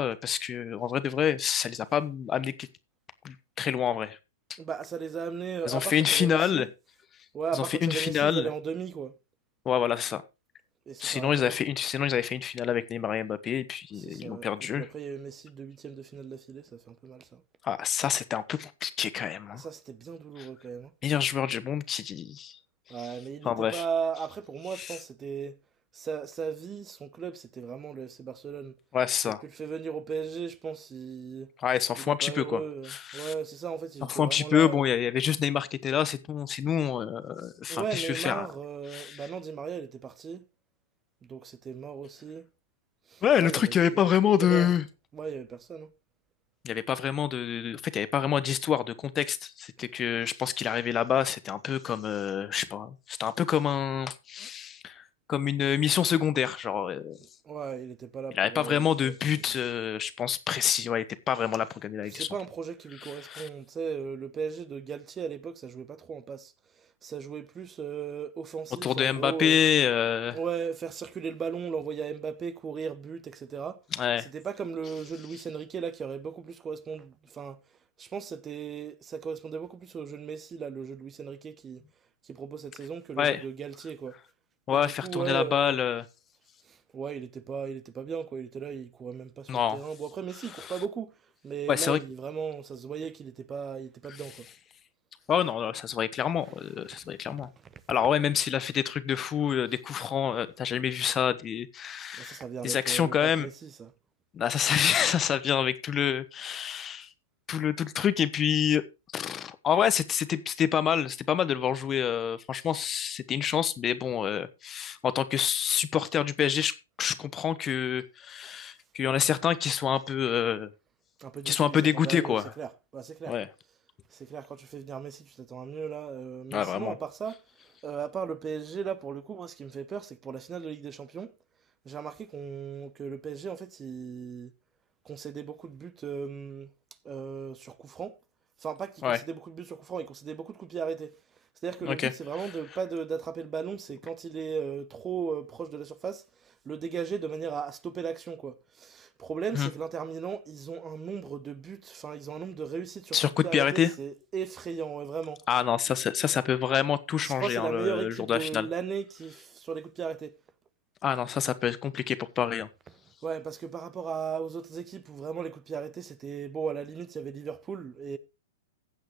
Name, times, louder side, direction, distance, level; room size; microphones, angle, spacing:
voice 1, 0.0-2.7 3.2-4.2 5.7-6.7 7.6-8.5 9.6-10.2 11.0-14.8 17.6-19.6 20.4-20.5 21.0-22.6 23.4-23.8 24.8-25.0 28.9-29.4 31.6-32.6 32.9-33.3 34.1-38.5 38.9-39.3 43.2-44.8 46.6-55.0 55.3-57.2 58.3-62.3 63.0-63.5 68.8-70.4 74.0-74.3 83.2-83.4 84.7-86.0 89.5-89.8 90.5-90.7 91.7-92.0 95.3-97.5 97.9-103.5 104.3-107.1 107.5-108.8 109.1-120.7 121.5-122.5 123.3-123.5 126.5-127.0 139.0-139.2 141.9-142.1 149.5-149.7 153.1-153.9 155.5-158.7 161.0-162.7, left 9 dB, 25° left, 1.0 m, -27 dB
voice 2, 4.6-6.7 7.3-9.1 10.9-11.6 13.9-17.4 19.5-20.9 22.9-25.6 25.9-28.7 29.2-31.5 32.0-34.9 37.7-40.4 41.2-42.5 43.1-44.0 44.4-44.7 45.1-45.9 57.4-59.4 62.0-69.6 70.3-73.8 74.2-77.6 78.0-81.8 82.2-84.2 84.7-85.8 86.6-91.1 91.4-94.5 96.4-96.5 96.9-97.5 102.1-103.9 121.2-123.4 124.1-127.4 127.8-131.3 131.8-134.5 135.0-136.7 137.0-138.2 138.6-141.1 141.6-155.4 157.2-160.3 163.2-168.2, right 6 dB, 20° right, 0.8 m, -37 dB
15.0 x 8.1 x 3.1 m
hypercardioid pair, 110°, 0 cm